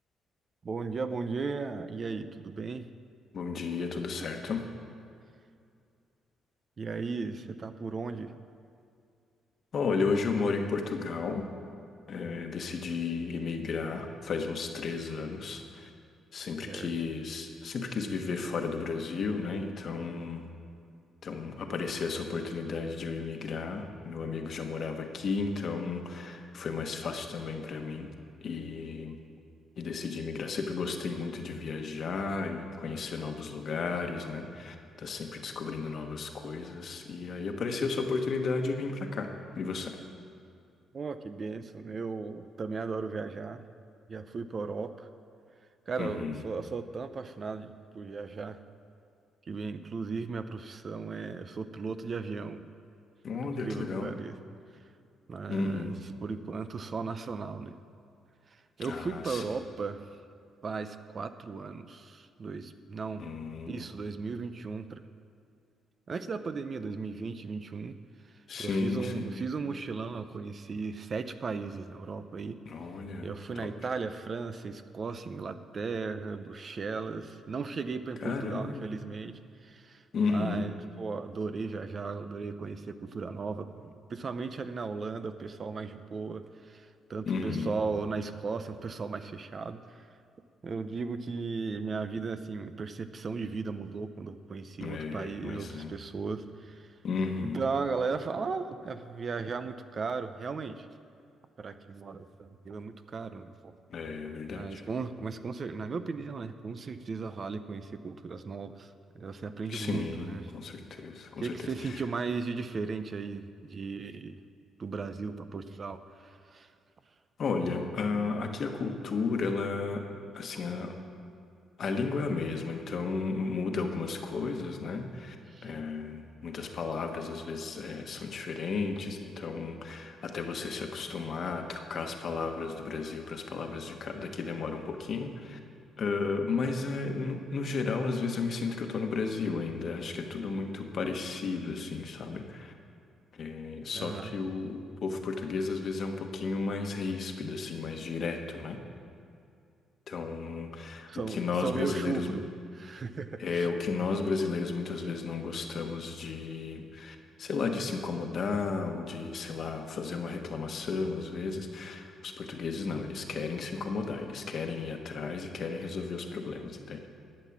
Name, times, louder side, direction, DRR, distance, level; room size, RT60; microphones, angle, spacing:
voice 1, 0.6-2.9 6.8-8.3 16.6-16.9 40.9-43.6 44.1-45.1 45.9-48.6 49.5-52.6 53.4-54.3 55.3-55.9 56.2-57.8 58.8-60.1 60.6-63.2 63.7-65.0 66.1-68.0 68.6-72.6 73.2-80.0 80.3-90.1 90.6-96.9 97.5-100.9 101.6-103.7 104.5-110.5 111.4-114.4 114.8-116.7 125.5-125.7 143.9-144.3 151.1-152.4 152.8-153.7, right 4 dB, 45° right, 10 dB, 0.6 m, -36 dB
voice 2, 3.3-4.7 9.7-11.5 12.1-15.9 16.3-20.5 21.2-28.1 28.4-29.2 29.8-40.0 46.0-46.4 53.2-54.1 55.5-56.0 58.8-59.4 63.2-63.8 68.5-69.3 72.6-73.3 73.5-73.7 78.2-78.9 80.1-80.7 87.3-87.8 94.8-95.9 97.0-97.6 103.9-104.8 109.7-112.0 117.4-120.1 120.3-120.9 121.8-125.4 125.6-135.6 136.0-142.7 143.3-148.8 150.1-152.4 153.4-167.1, left 4 dB, 55° left, 4 dB, 1.3 m, -33 dB
12.0 x 8.3 x 7.3 m, 2.4 s
cardioid pair, 90°, 0 cm